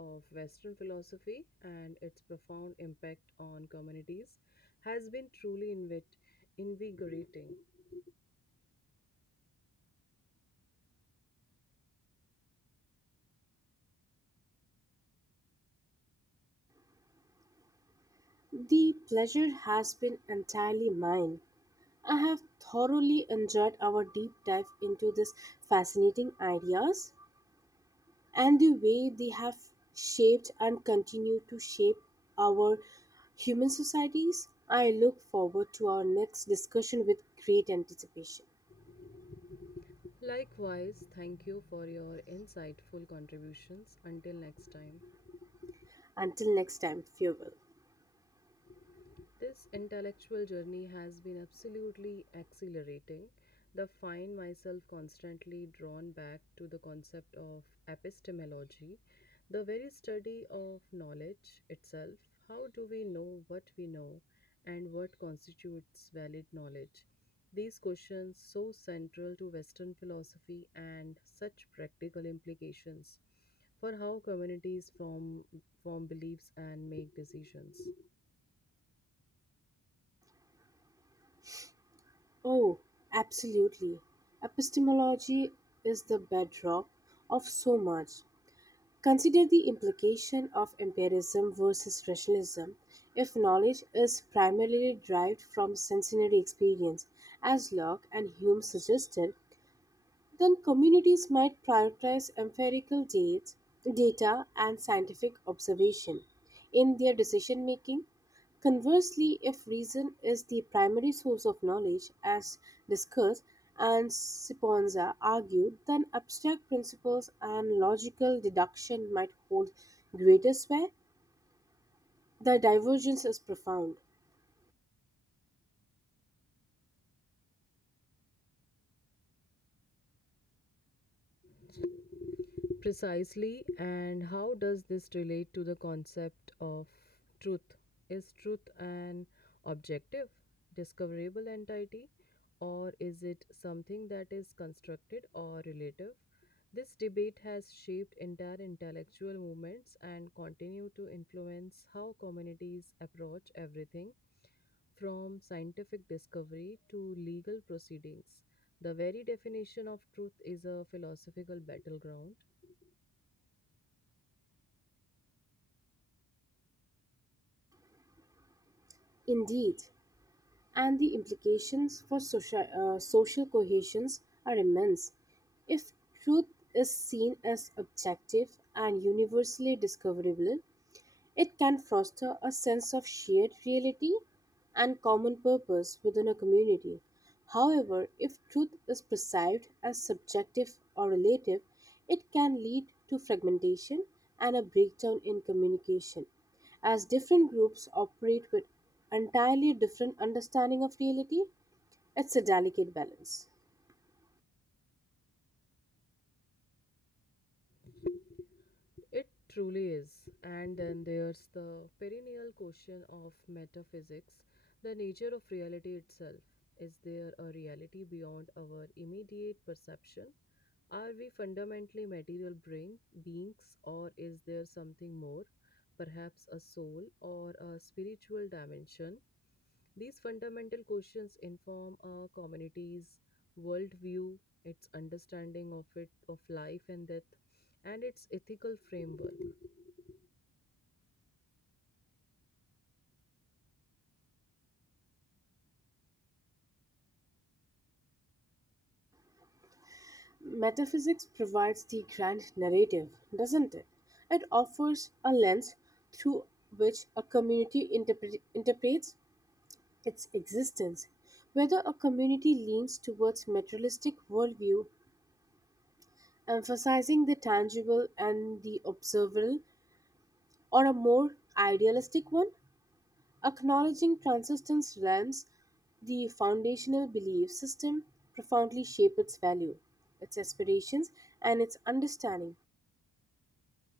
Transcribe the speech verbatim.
of Western philosophy and its profound impact on communities has been truly invit- invigorating. The pleasure has been entirely mine. I have thoroughly enjoyed our deep dive into these fascinating ideas and the way they have shaped and continue to shape our human societies. I look forward to our next discussion with great anticipation. Likewise, thank you for your insightful contributions. Until next time. Until next time, farewell. This intellectual journey has been absolutely exhilarating. I find myself constantly drawn back to the concept of epistemology, the very study of knowledge itself. How do we know what we know, and what constitutes valid knowledge? These questions, so central to Western philosophy and such practical implications for how communities form, form beliefs and make decisions. Oh, absolutely. Epistemology is the bedrock of so much. Consider the implication of empirism versus rationalism. If knowledge is primarily derived from sensory experience, as Locke and Hume suggested, then communities might prioritize empirical dates, data and scientific observation in their decision making. Conversely, if reason is the primary source of knowledge, as discussed and Spinoza argued, then abstract principles and logical deduction might hold greater sway. The divergence is profound. Precisely, and how does this relate to the concept of truth? Is truth an objective, discoverable entity, or is it something that is constructed or relative? This debate has shaped entire intellectual movements and continue to influence how communities approach everything from scientific discovery to legal proceedings. The very definition of truth is a philosophical battleground. Indeed, and the implications for social, uh, social cohesions are immense. If truth is seen as objective and universally discoverable, it can foster a sense of shared reality and common purpose within a community. However, if truth is perceived as subjective or relative, it can lead to fragmentation and a breakdown in communication, as different groups operate with entirely different understanding of reality. It's a delicate balance. It truly is. And then there's the perennial question of metaphysics, the nature of reality itself. Is there a reality beyond our immediate perception? Are we fundamentally material bring, beings, or is there something more, perhaps a soul or a spiritual dimension? These fundamental questions inform a community's worldview, its understanding of it, of life and death, and its ethical framework. Metaphysics provides the grand narrative, doesn't it? It offers a lens through which a community interpret- interprets its existence. Whether a community leans towards materialistic worldview, emphasizing the tangible and the observable, or a more idealistic one, acknowledging transcendence realms, the foundational belief system profoundly shape its value, its aspirations, and its understanding.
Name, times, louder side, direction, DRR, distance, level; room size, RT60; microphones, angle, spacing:
voice 1, 0.0-8.0 38.7-45.8 48.6-67.0 67.5-73.2 73.8-78.1 131.4-136.3 136.6-137.6 138.1-140.3 140.8-142.1 142.6-146.1 146.7-154.1 155.0-158.4 158.8-162.4 162.6-162.7 207.8-208.6 209.0-216.4 216.8-220.3 220.9-229.2 230.0-233.2 233.6-234.4 234.6-237.2 237.5-240.2, left 2 dB, 20° left, 7.0 m, -43 dB
voice 2, 18.5-21.4 22.0-27.1 28.3-29.6 30.0-31.9 32.4-32.9 33.4-38.4 46.2-47.5 81.5-81.7 82.4-82.8 83.1-84.0 84.4-85.5 85.8-86.8 87.3-88.2 89.0-92.7 93.2-99.3 100.4-103.4 103.8-106.2 106.5-108.0 108.6-112.6 112.9-113.4 113.8-119.7 120.1-120.9 122.4-124.0 169.3-169.9 170.7-174.2 174.5-175.1 175.7-175.8 176.2-176.5 176.7-178.5 178.7-180.6 181.4-184.2 184.7-187.0 187.5-191.6 192.1-194.0 194.4-196.2 196.8-198.6 199.1-201.5 202.2-203.4 249.9-253.8 254.3-255.7 256.1-256.4 256.7-259.1 260.1-261.0 261.5-264.9 266.5-269.6 270.7-272.5 273.4-275.4 276.0-278.0 278.4-279.8 280.3-281.1 281.4-282.5, right 1 dB, 10° right, 4.2 m, -30 dB
open air
cardioid pair, 50°, 43 cm